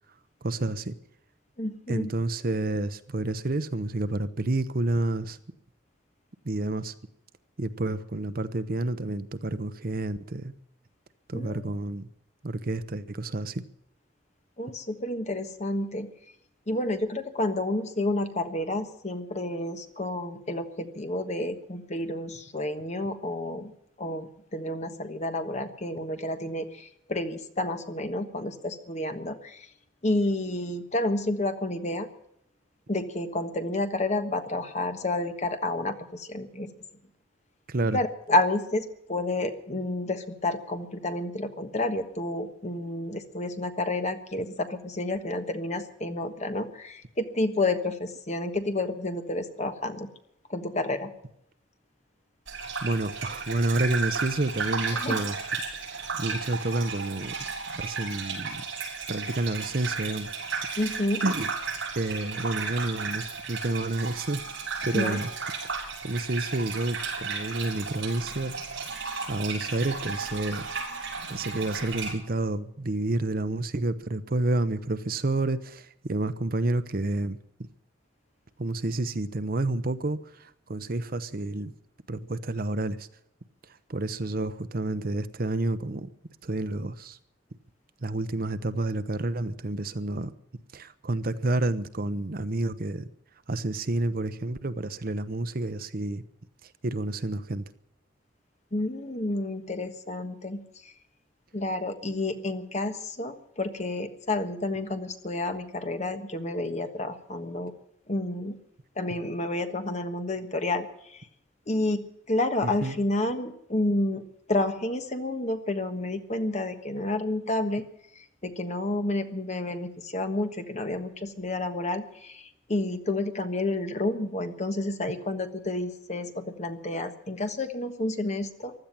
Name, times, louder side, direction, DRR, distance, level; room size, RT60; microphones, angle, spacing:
voice 1, 0.4-1.0 1.9-5.4 6.4-6.9 7.6-10.5 11.3-12.1 12.4-13.6 37.7-38.0 52.8-55.4 55.8-57.3 57.8-58.6 59.1-60.3 61.2-61.5 61.9-64.4 64.8-65.3 65.6-68.5 69.3-70.7 70.9-77.4 78.6-81.7 82.1-83.1 83.9-86.1 86.4-87.2 88.0-90.3 90.7-93.1 93.5-96.2 96.8-97.7 112.6-112.9, right 2 dB, 50° right, 13 dB, 0.8 m, -29 dB
voice 2, 1.6-2.1 11.3-11.6 14.6-16.1 16.7-23.7 24.0-29.7 30.0-32.1 32.9-36.7 37.9-50.1 50.5-51.1 54.9-55.2 60.8-61.2 64.9-65.2 98.7-100.9 101.5-107.7 108.1-108.6 109.0-111.3 111.7-117.8 118.1-128.7, left 2 dB, 35° left, 7 dB, 1.3 m, -30 dB
Gurgling / Bathtub (filling or washing), 52.5-72.1, right 5 dB, 70° right, 6.4 m, -34 dB
16.0 x 12.0 x 7.4 m, 0.78 s
head